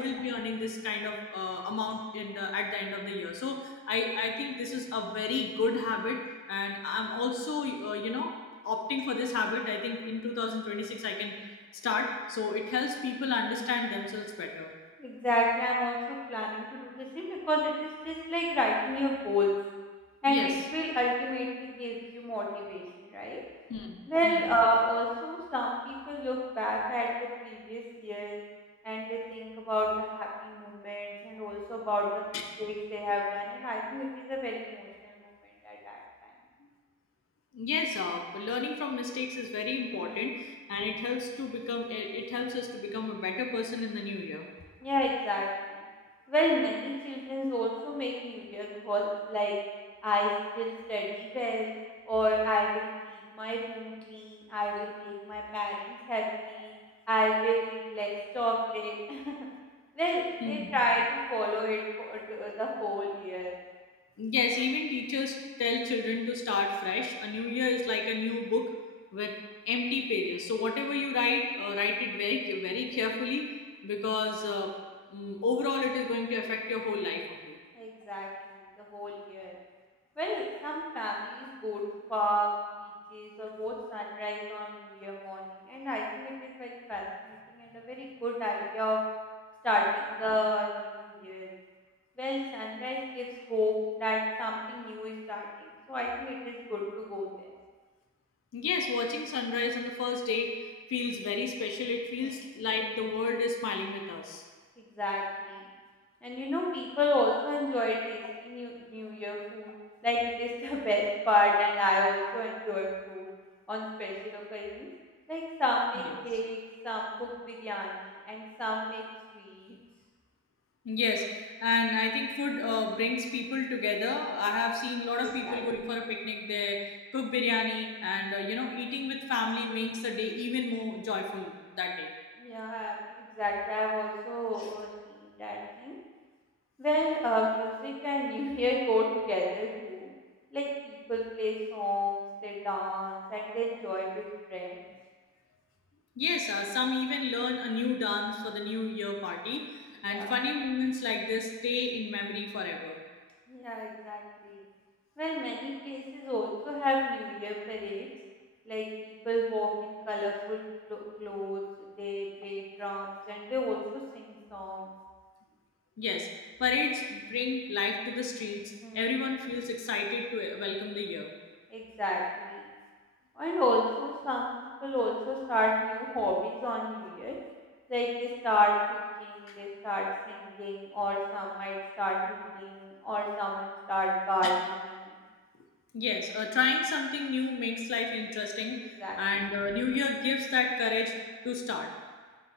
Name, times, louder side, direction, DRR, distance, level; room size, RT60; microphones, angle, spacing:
voice 1, 0.0-6.2 6.5-8.3 8.6-11.4 11.8-14.7 20.3-20.5 23.7-24.0 24.2-24.4 32.3-32.4 37.5-44.5 60.4-60.7 64.2-68.7 69.1-69.3 69.7-73.5 73.8-74.7 75.1-77.6 98.5-100.5 100.9-104.4 108.2-108.3 116.0-116.2 120.9-126.8 127.1-132.1 134.6-134.7 146.2-149.7 150.0-153.0 166.0-166.3 166.6-168.6 168.9-171.3 179.5-179.6 184.4-184.5 185.9-188.8 189.2-191.1 191.4-191.9, left 4 dB, 75° left, 4 dB, 0.4 m, -31 dB
voice 2, 15.0-19.5 20.2-23.4 24.1-28.4 28.8-36.3 39.9-40.2 44.8-45.8 46.3-49.6 50.0-51.7 52.1-56.7 57.1-59.4 59.9-63.6 77.7-78.3 78.8-79.6 80.2-81.8 82.1-82.5 82.8-89.0 89.6-91.5 92.2-97.5 104.8-105.6 106.2-109.7 110.0-113.3 113.7-114.9 115.3-119.0 119.3-119.8 125.4-125.6 132.4-135.9 136.8-140.1 140.5-144.8 150.0-150.3 153.5-154.6 155.2-158.1 158.7-161.6 162.0-164.9 168.8-169.0 171.7-172.7 173.4-177.4 177.9-184.5 184.8-185.1 189.0-189.2, left 1 dB, 5° left, -4 dB, 0.5 m, -31 dB
4.0 x 2.3 x 3.8 m, 1.4 s
head